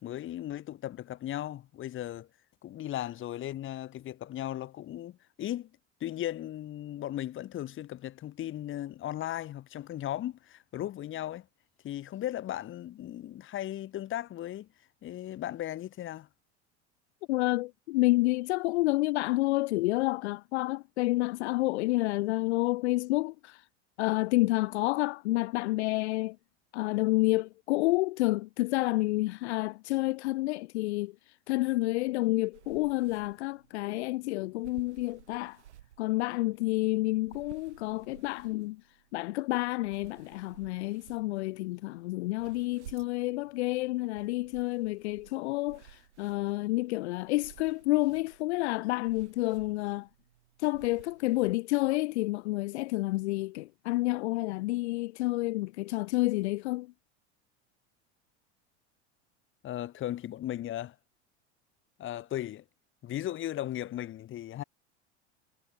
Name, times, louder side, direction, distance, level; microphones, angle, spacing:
voice 1, 0.0-2.3 2.6-5.7 6.0-11.5 11.8-14.7 15.0-16.3 59.6-61.0 62.0-62.6 63.0-64.6, left 13 dB, 35° left, 1.1 m, -36 dB
voice 2, 17.3-23.7 24.0-26.4 26.7-35.6 36.0-38.8 39.1-50.1 50.6-56.9, left 20 dB, 70° left, 0.5 m, -29 dB
Pull something out of pocket, 32.5-51.6, right 12 dB, 80° right, 7.8 m, -56 dB
hypercardioid pair, 85°, 34 cm